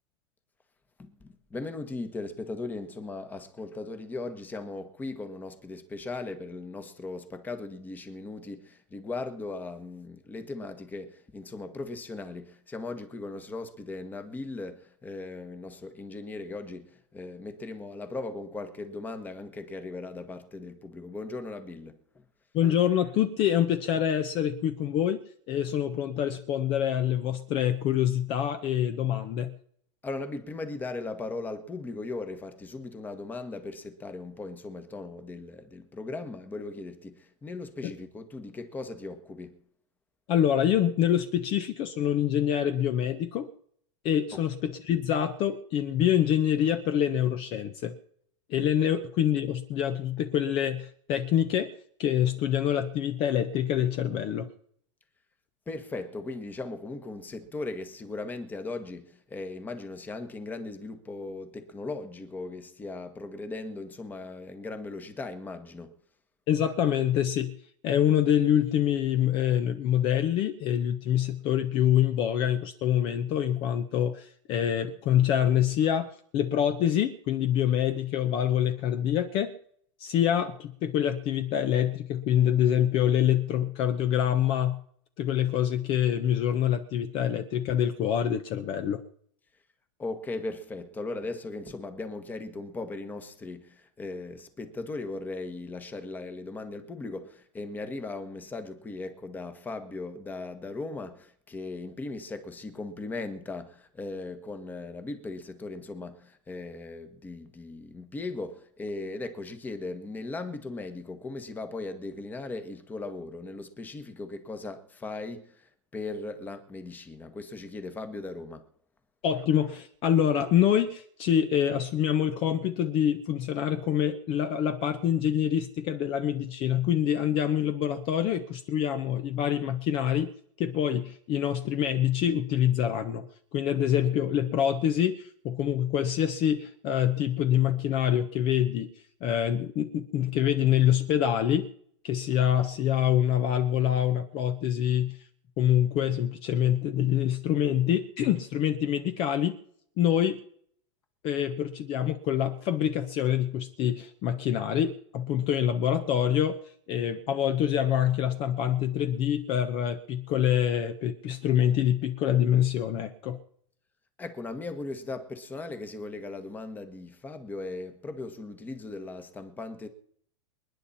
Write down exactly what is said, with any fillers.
Benvenuti telespettatori e insomma ascoltatori di oggi, siamo qui con un ospite speciale per il nostro spaccato di dieci minuti riguardo alle tematiche insomma professionali. Siamo oggi qui con il nostro ospite Nabil, eh, il nostro ingegnere che oggi eh, metteremo alla prova con qualche domanda anche che arriverà da parte del pubblico. Buongiorno Nabil. Buongiorno a tutti, è un piacere essere qui con voi e sono pronto a rispondere alle vostre curiosità e domande. Allora Nabil, prima di dare la parola al pubblico, io vorrei farti subito una domanda per settare un po' insomma il tono del, del programma e volevo chiederti, nello specifico, tu di che cosa ti occupi? Allora, io nello specifico sono un ingegnere biomedico e sono specializzato in bioingegneria per le neuroscienze. E le neo- quindi ho studiato tutte quelle tecniche che studiano l'attività elettrica del cervello. Perfetto, quindi diciamo comunque un settore che sicuramente ad oggi eh, immagino sia anche in grande sviluppo tecnologico, che stia progredendo insomma in gran velocità, immagino. Esattamente, sì. È uno degli ultimi eh, modelli e gli ultimi settori più in voga in questo momento, in quanto eh, concerne sia le protesi, quindi biomediche o valvole cardiache, sia tutte quelle attività elettriche, quindi ad esempio l'elettrocardiogramma, tutte quelle cose che misurano l'attività elettrica del cuore e del cervello. Ok, perfetto. Allora adesso che insomma abbiamo chiarito un po' per i nostri eh, spettatori, vorrei lasciare la- le domande al pubblico e mi arriva un messaggio qui, ecco, da Fabio da, da Roma che in primis, ecco, si complimenta eh, con eh, Nabil per il settore insomma eh, di, di impiego e- ed ecco ci chiede nell'ambito medico come si va poi a declinare il tuo lavoro, nello specifico che cosa fai per la medicina? Questo ci chiede Fabio da Roma. Ottimo. Allora, noi ci eh, assumiamo il compito di funzionare come la, la parte ingegneristica della medicina, quindi andiamo in laboratorio e costruiamo i vari macchinari che poi i nostri medici utilizzeranno. Quindi, ad esempio, le protesi o comunque qualsiasi eh, tipo di macchinario che vedi, eh, che vedi negli ospedali, che sia, sia una valvola, una protesi comunque semplicemente degli strumenti, strumenti medicali, noi eh, procediamo con la fabbricazione di questi macchinari, appunto in laboratorio, e a volte usiamo anche la stampante tre D per piccole, per pi- strumenti di piccola dimensione, ecco. Ecco, una mia curiosità personale che si collega alla domanda di Fabio è proprio sull'utilizzo della stampante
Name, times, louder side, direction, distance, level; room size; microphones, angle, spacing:
voice 1, 1.0-22.0 30.0-39.6 44.3-44.4 55.7-66.0 90.0-118.7 164.2-169.9, left 3 dB, 10° left, 1.5 m, -38 dB
voice 2, 22.5-25.2 25.5-29.5 40.3-43.5 44.0-47.9 48.5-51.7 52.0-54.5 66.5-67.5 67.8-79.5 80.0-84.8 85.2-89.0 119.2-130.3 130.6-133.3 133.5-138.9 139.2-141.7 142.0-145.2 145.6-149.5 150.0-150.4 151.2-156.6 156.9-163.4, left 10 dB, 35° left, 1.2 m, -26 dB
28.0 x 10.0 x 4.3 m
supercardioid pair, 150°, 16 cm